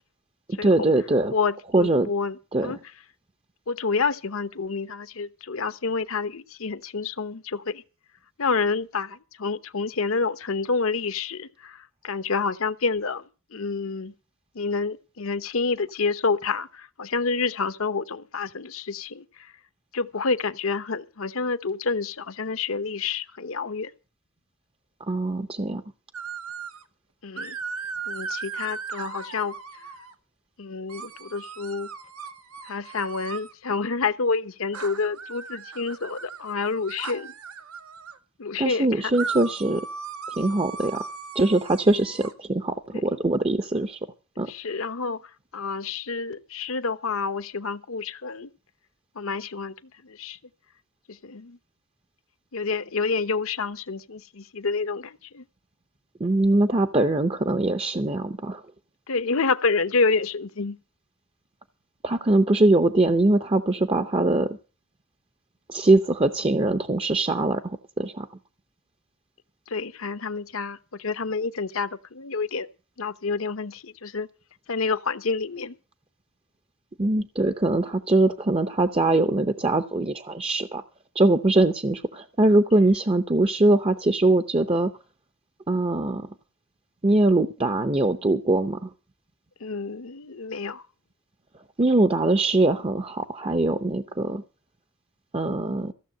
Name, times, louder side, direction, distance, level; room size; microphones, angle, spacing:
voice 1, 0.5-1.3 1.7-2.1 2.5-2.7 25.1-25.8 38.6-39.9 40.4-41.0 41.3-44.0 44.4-44.5 56.2-58.6 62.0-64.6 65.7-68.3 77.0-80.8 81.2-84.9 85.7-86.3 87.0-88.9 91.8-94.4 95.3-95.9, right 2 dB, 25° right, 0.6 m, -22 dB
voice 2, 1.3-2.8 3.7-7.8 8.4-14.1 14.5-19.5 19.9-23.9 27.2-27.6 28.1-29.8 30.6-31.9 32.6-37.3 38.4-39.3 42.9-43.0 44.5-48.5 49.1-50.4 51.1-51.6 52.5-55.4 59.1-60.8 69.7-72.7 73.0-74.3 74.7-75.7 89.6-90.9, left 4 dB, 75° left, 0.9 m, -28 dB
sound 1, 26.1-26.8 27.4-30.1 30.9-33.5 34.7-38.2 39.1-42.3, right 5 dB, 85° right, 1.6 m, -37 dB
15.0 x 7.1 x 7.6 m
head